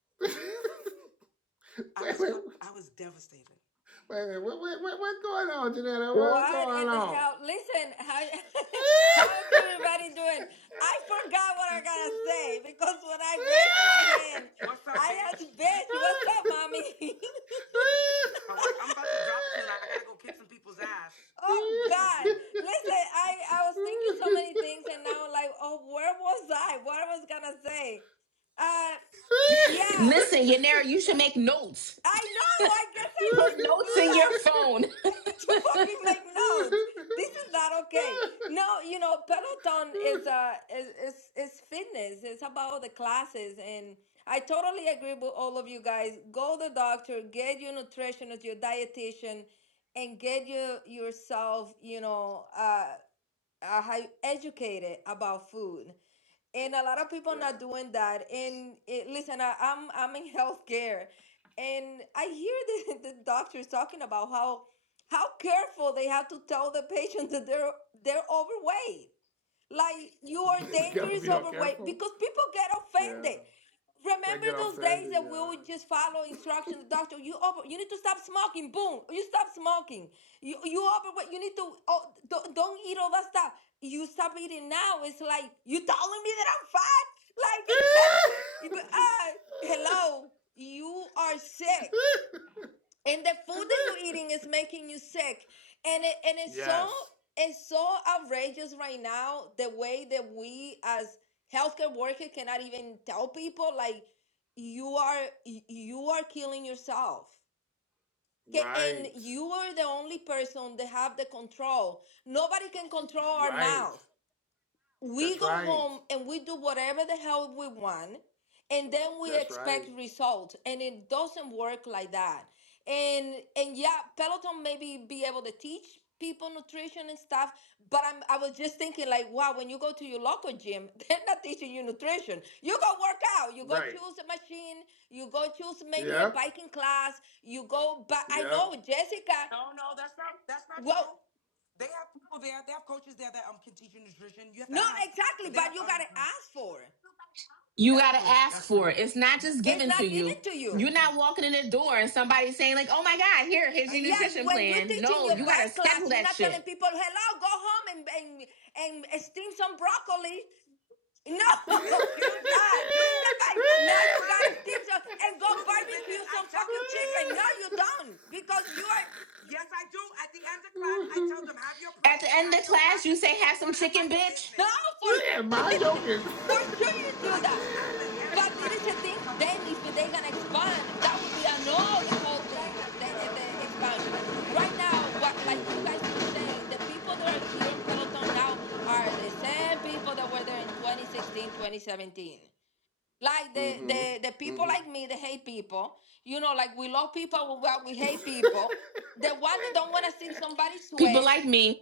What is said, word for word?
I was, wait, wait. I was devastated. Wait a minute, what, what, what, what's going on, Janetta? What's what going on? Hell? Listen, how, how's everybody doing? I forgot what I gotta say because when I raised my hand, what's up, I asked bitch, what's up, mommy? I'm about to drop tonight. I gotta go kick some people's ass. Oh God! Listen, I, I was thinking so many things, and now like, oh, where was I? What I was gonna say? Uh, yeah. Listen, Yanira, you should make notes. I know. I guess I put notes in your phone. To fucking make notes. This is not okay. No, you know, Peloton is uh is is, is fitness. It's about the classes, and I totally agree with all of you guys. Go to the doctor, get your nutritionist, your dietitian, and get your yourself, you know, uh, uh educated about food. And a lot of people yeah. not doing that. And it, listen, I, I'm I'm in healthcare, and I hear the, the doctors talking about how how careful they have to tell the patient that they're they're overweight. Like, you are dangerous be overweight careful. Because people get offended. Yeah. Remember get those offended, days that yeah. we would just follow instructions. The doctor, you over, you need to stop smoking. Boom, you stop smoking. You you overweight. You need to oh, don't, don't eat all that stuff. You stop eating now. It's like, you telling me that I'm fat? Like, uh, hello, you are sick. And the food that you're eating is making you sick. And it and it's yes. so it's so outrageous right now, the way that we as healthcare workers cannot even tell people, like, you are you are killing yourself. Right. And you are the only person that have the control. Nobody can control our right. mouth. We That's go right. home and we do whatever the hell we want, and then we That's expect right. results, and it doesn't work like that. And and yeah, Peloton maybe be able to teach people nutrition and stuff, but I'm I was just thinking, like, wow, when you go to your local gym, they're not teaching you nutrition. You go work out, you go right. choose a machine, you go choose maybe yeah. a biking class, you go. But yeah. I know Jessica. No, no, that's not that's not well, true. They have people there. They have coaches there that um can teach you nutrition. You have to no, ask. exactly, but, but you gotta um, ask for it. You gotta ask for it. It's not just given to you. to you. You're not walking in the door and somebody's saying, like, "Oh my God, here, here's your yes, nutrition plan." No, you gotta schedule class, that you're not shit. Telling people, "Hello, go home and and, and steam some broccoli." No, you're not. Now you gotta steam some and go barbecue some fucking chicken. No, you don't, because you are. Yes, I do. At the end of class, I tell them, have your. At the end of class, you say, "Have some chicken, bitch." No, for yeah, my joking. For sure you do that. But there is a thing. Then if they're gonna expand, that would be another whole thing. The, the expansion. Right now, what like you guys were saying, the people that are here in Peloton now are the same people that were there in twenty sixteen, twenty seventeen. Like the, mm-hmm. the, the people mm-hmm. like me, they hate people. You know, like we love people, we hate people. The one that don't want to see somebody sweat. People like me.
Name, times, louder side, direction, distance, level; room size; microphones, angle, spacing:
voice 1, 0.2-1.1 1.6-2.5 3.9-7.2 8.7-9.9 10.4-10.5 10.7-11.3 12.0-12.6 13.4-14.7 15.9-16.8 17.2-18.7 19.0-20.0 21.5-21.9 22.2-22.6 23.8-24.7 24.9-25.2 29.3-30.3 30.7-30.8 31.1-31.2 33.2-34.6 36.4-37.2 37.9-38.5 39.9-40.2 57.3-57.5 70.7-71.9 73.0-73.3 74.3-75.1 87.7-88.9 89.5-90.0 91.9-92.7 93.7-93.9 96.6-96.9 108.5-109.0 113.4-113.8 115.2-115.8 119.3-119.8 133.7-133.9 136.0-136.3 138.3-138.6 161.7-164.8 165.1-165.2 165.5-165.6 165.9-166.2 166.7-167.8 168.6-169.2 170.8-171.3 175.0-176.7 177.2-178.4 185.4-185.9 186.2-186.5 193.6-194.0 194.4-194.7 198.0-198.8 199.2-200.1, equal, 5° right, 2.0 m, -29 dB
voice 2, 2.0-3.6 14.6-15.3 18.5-21.2 22.0-22.1 139.5-141.1 141.8-145.0 145.5-146.2 147.0-147.6 147.9-148.9 149.4-150.0 150.7-151.1 153.9-154.3 155.3-155.5 161.9-164.5 165.2-167.5 169.4-174.6 177.3-178.8 184.1-184.5, left 6 dB, 80° left, 1.1 m, -40 dB
voice 3, 6.1-8.8 9.2-14.4 14.9-15.3 15.6-17.8 18.6-18.9 21.4-22.3 22.6-28.0 28.6-29.0 29.7-30.1 32.0-34.3 35.1-36.7 37.2-38.2 38.5-44.0 44.3-49.4 49.9-53.0 53.6-55.9 56.5-61.1 61.6-64.6 65.1-67.7 68.0-69.1 69.7-73.4 74.0-80.1 80.4-82.1 82.3-83.5 83.8-87.1 87.4-88.1 88.7-90.3 90.6-91.9 93.0-97.1 97.4-101.1 101.5-104.0 104.6-107.2 108.5-112.0 112.3-114.0 115.0-118.2 118.7-122.4 122.9-126.0 126.2-127.5 127.9-134.8 135.1-137.1 137.5-139.5 140.8-141.1 144.7-146.9 149.7-150.8 153.9-158.5 158.7-160.4 161.3-162.0 162.5-169.1 174.6-175.2 175.7-176.0 176.5-177.6 178.3-184.1 184.4-192.4 193.2-195.9 196.3-198.7 199.2-201.3, left 5 dB, 30° left, 1.0 m, -31 dB
voice 4, 29.7-31.9 32.6-32.7 33.3-35.2 35.5-36.1 147.4-147.5 147.8-150.3 150.7-156.6 172.0-174.5 175.1-175.2 201.0-201.7, right 5 dB, 50° right, 0.9 m, -24 dB
Train, 175.5-191.6, left 2 dB, 15° left, 1.8 m, -35 dB
18.0 x 9.6 x 2.4 m
head